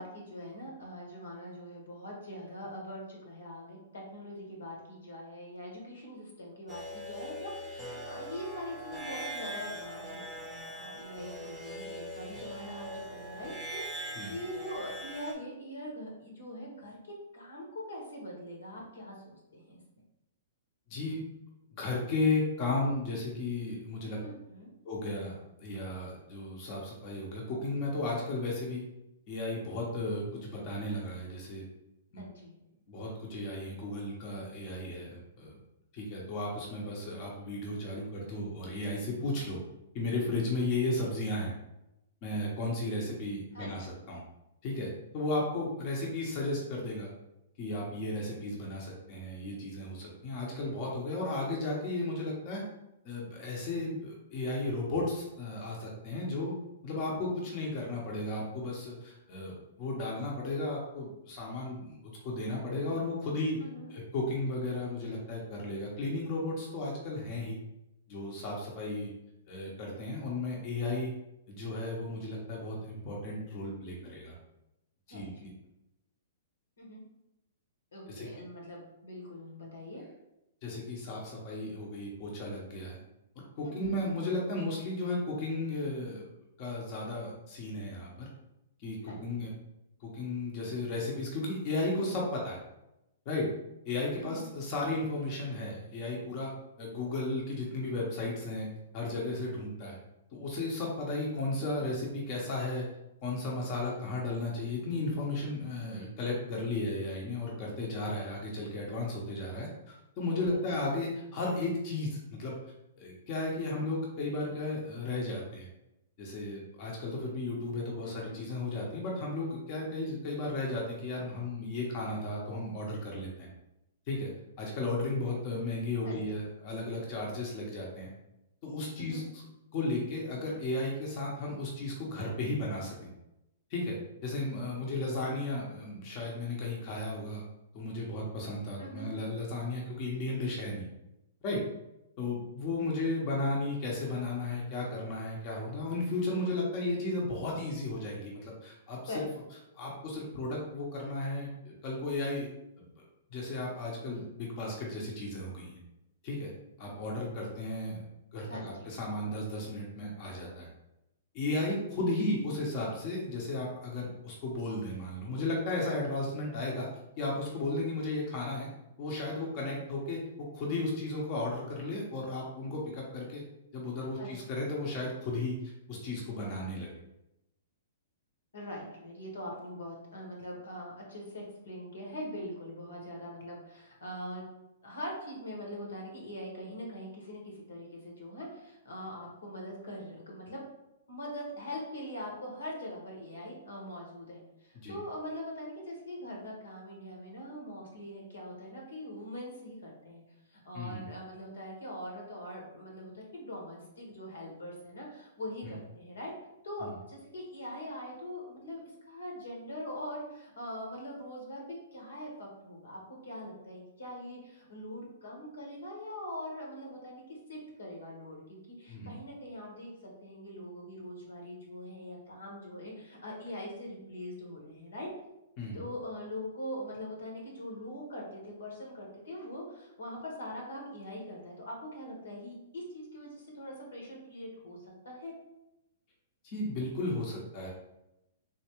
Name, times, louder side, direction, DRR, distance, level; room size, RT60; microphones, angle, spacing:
voice 1, 0.0-19.8 24.2-24.7 32.2-32.5 43.5-43.9 63.6-63.9 75.1-75.3 76.8-77.0 77.9-80.0 83.6-84.0 89.0-89.4 94.2-94.5 110.5-110.6 118.0-118.4 126.0-126.4 129.0-129.2 138.8-139.1 149.0-149.3 158.5-158.9 174.2-174.4 178.5-184.5 184.8-190.6 191.1-200.2 200.5-206.3 206.6-208.8 209.1-217.2 217.5-225.1 225.7-235.3, left 1 dB, 80° left, -1 dB, 1.2 m, -42 dB
sound 1, 6.7-15.3, equal, 5° right, 0.7 m, -42 dB
voice 2, 20.9-21.2 21.7-24.2 24.8-28.8 29.3-31.6 32.1-32.2 32.9-35.6 35.9-39.6 39.9-41.5 42.2-44.2 44.6-47.1 47.6-52.6 53.0-56.5 56.8-63.6 63.9-67.6 68.1-69.1 69.5-71.1 71.5-74.3 75.1-75.3 78.1-78.3 80.6-83.0 83.6-86.2 86.6-88.3 88.8-89.5 90.0-92.6 93.3-93.5 93.8-96.5 96.8-98.7 98.9-100.0 100.3-102.8 103.2-112.6 113.0-115.7 116.2-123.5 124.1-124.3 124.6-128.1 128.6-129.4 129.7-133.1 133.7-137.4 137.7-140.9 141.4-141.6 142.2-149.2 149.7-152.5 152.8-152.9 153.3-155.8 156.2-156.5 156.8-158.0 158.3-160.7 161.3-166.9 167.2-168.7 169.0-173.4 173.7-175.5 175.9-176.9 194.8-194.9 200.7-201.1 205.6-205.7 218.9-219.1 225.6-225.8 236.4-237.7, left 2 dB, 40° left, -3 dB, 0.9 m, -34 dB
3.3 x 2.8 x 3.0 m, 0.88 s
hypercardioid pair, 125°, 0 cm